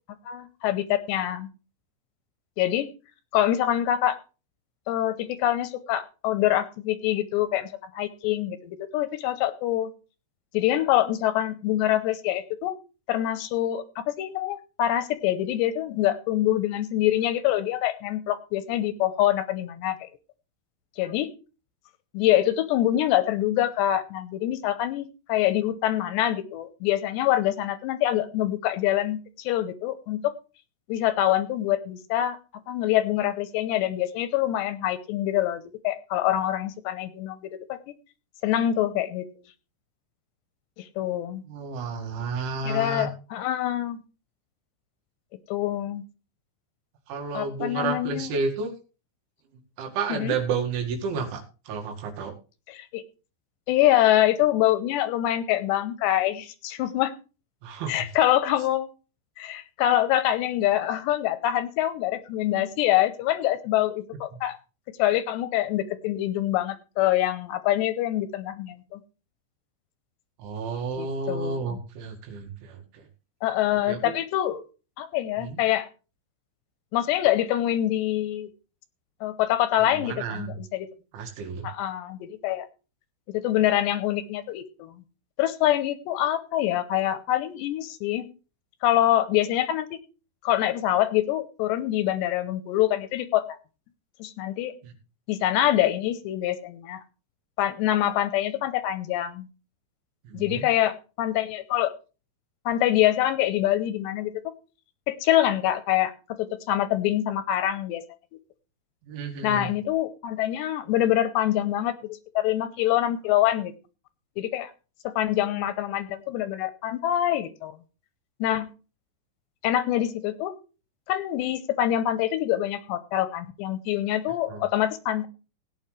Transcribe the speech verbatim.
Apa, habitatnya. Jadi, kalau misalkan Kakak, eee, tipikalnya suka outdoor activity gitu, kayak misalkan hiking gitu-gitu tuh, itu cocok tuh. Jadi kan kalau misalkan bunga rafflesia itu tuh termasuk, apa sih namanya, parasit ya, jadi dia tuh nggak tumbuh dengan sendirinya gitu loh, dia kayak nemplok biasanya di pohon apa di mana, kayak gitu. Jadi, dia itu tuh tumbuhnya nggak terduga, Kak. Nah, jadi misalkan nih, kayak di hutan mana gitu, biasanya warga sana tuh nanti agak ngebuka jalan kecil gitu, untuk wisatawan tuh buat bisa, apa, ngelihat bunga rafflesianya dan biasanya itu lumayan hiking gitu loh. Jadi kayak kalau orang-orang yang suka naik gunung gitu tuh pasti seneng tuh kayak gitu. Itu. Oalah. Kira heeh. Itu. Kalau Apa bunga rafflesia namanya itu, apa, ada mhm? baunya gitu nggak, Kak? Kalau Kakak tahu? I iya, itu baunya lumayan kayak bangkai, cuma kalau kamu kalau Kakaknya nggak, apa, nggak tahan sih aku nggak rekomendasi ya, cuman nggak sebau itu kok, Kak. Kecuali kamu kayak deketin hidung banget ke yang apanya itu, yang di tengahnya itu. Gitu. Oh, oke oke oke oke. Ya Heeh, bu tapi itu, apa ya, mhm? kayak maksudnya nggak ditemuin di, eee, kota-kota lain gitu kan, Mana-mana, nggak bisa ditemu pasti. heeh, jadi kayak itu tuh beneran yang uniknya tuh itu. Terus selain itu, apa ya, kayak paling ini sih, kalau biasanya kan nanti kalau naik pesawat gitu, turun di Bandara Bengkulu kan, itu di kota. Terus nanti Hmm. di sana ada ini sih biasanya, pa nama pantainya itu Pantai Panjang. Jadi Mhm. kayak pantainya kalau pantai biasa kan kayak di Bali, di mana gitu tuh, kecil kan, Kak, kayak ketutup sama tebing sama karang biasanya gitu. Mhm Nah, mhm. ini tuh pantainya bener-bener panjang banget gitu, sekitar lima kilo, enam kiloan gitu. Jadi kayak sepanjang mata memandang tuh bener-bener pantai gitu. Nah, enaknya di situ tuh, kan di sepanjang pantai itu juga banyak hotel kan, yang view-nya tuh Mhm. otomatis pantai.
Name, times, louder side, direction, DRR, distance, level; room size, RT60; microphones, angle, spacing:
voice 1, 0.3-1.5 2.6-2.9 3.3-4.2 4.9-9.9 10.5-12.7 13.1-20.1 21.0-21.3 22.1-30.3 30.9-32.4 32.7-37.4 37.7-37.8 38.4-39.3 40.8-41.4 42.6-44.0 45.5-46.0 47.3-48.3 50.1-50.4 52.7-53.0 53.7-57.1 57.9-58.9 59.4-64.6 65.0-69.0 71.0-71.8 73.4-74.7 75.0-75.9 76.9-78.5 79.2-80.9 81.6-82.7 83.3-84.9 85.4-88.3 88.8-90.0 90.4-93.6 94.2-94.7 95.3-97.0 97.6-99.5 100.3-101.9 102.7-104.3 105.1-108.0 109.4-113.7 114.4-114.7 115.0-117.8 118.4-118.7 119.6-120.5 121.1-125.3, left 13 dB, 80° left, 13 dB, 2.7 m, -25 dB
voice 2, 41.5-43.1 47.1-48.7 49.8-52.3 57.6-57.9 70.4-72.8 73.9-74.0 75.4-75.6 80.0-80.6 81.1-81.7 94.8-94.9 100.3-100.7 109.1-109.7 124.5-124.6, right 4 dB, 85° right, 3 dB, 4.4 m, -31 dB
17.0 x 9.2 x 3.2 m, 0.32 s
omnidirectional pair, 5.3 m